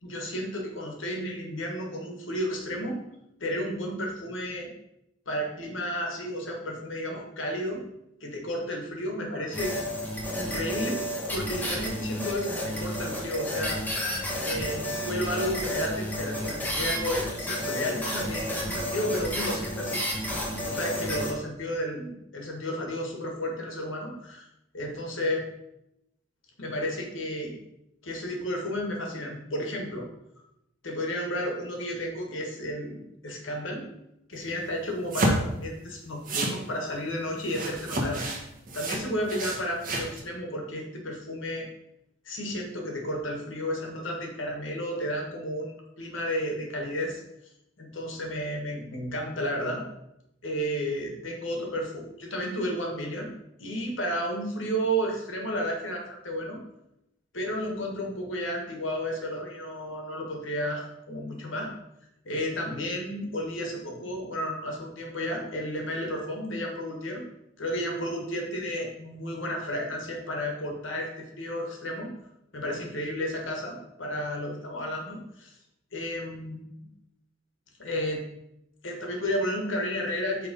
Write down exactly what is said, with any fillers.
Yo siento que cuando estoy en el invierno con un frío extremo, tener un buen perfume para el clima así, o sea, un perfume, digamos, cálido, que te corte el frío, me parece increíble, porque también siento eso, que me corta el frío, o sea, eh, huelo algo que realmente es algo sensorial, también en ese sentido, pero uno lo siente así. Tú sabes que los, los sentidos del, el sentido olfativo es súper fuerte en el ser humano, entonces me parece que, que ese tipo de perfumes me fascinan. Por ejemplo, te podría nombrar uno que yo tengo que es el Scandal, que si bien está hecho como para ambientes nocturnos, para salir de noche y hacerte notar, también se puede aplicar para frío extremo porque este perfume sí siento que te corta el frío, esas notas de caramelo te dan como un clima de, de calidez, entonces me, me, me encanta la verdad. Eh, tengo otro perfume, yo también tuve el One Million y para un frío extremo la verdad es que era bastante bueno, pero lo encuentro un poco ya antiguado ese olor y no, no lo pondría como mucho más. Eh, también olí hace poco, bueno, hace un tiempo ya, el M L Parfum de Jean Paul Gaultier. Creo que Jean Paul Gaultier tiene muy buenas fragancias para cortar este frío extremo. Me parece increíble esa casa para lo que estamos hablando. Eh, eh, eh, también podría poner un Carolina Herrera que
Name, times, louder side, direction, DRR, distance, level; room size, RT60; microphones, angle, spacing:
voice 1, 0.0-3.0 3.4-4.7 5.3-7.8 8.2-9.8 10.3-11.0 11.3-13.8 14.4-20.0 20.5-24.5 24.7-25.5 26.6-27.6 28.0-30.1 30.8-33.9 34.3-38.3 38.7-41.7 42.2-47.2 47.8-49.8 50.4-53.3 53.6-56.6 57.3-61.7 62.2-67.2 67.6-71.1 71.4-72.1 72.5-75.5 75.9-76.9 77.8-78.2 78.8-80.5, equal, 70° left, 1 dB, 1.4 m, -32 dB
sound 1, 9.5-21.3, equal, 10° left, 1.3 m, -31 dB
sound 2, 35.1-35.6 36.3-36.6 37.5-38.4 38.7-40.2, right 1 dB, 45° right, 1.2 m, -29 dB
6.2 x 3.4 x 5.3 m, 0.84 s
head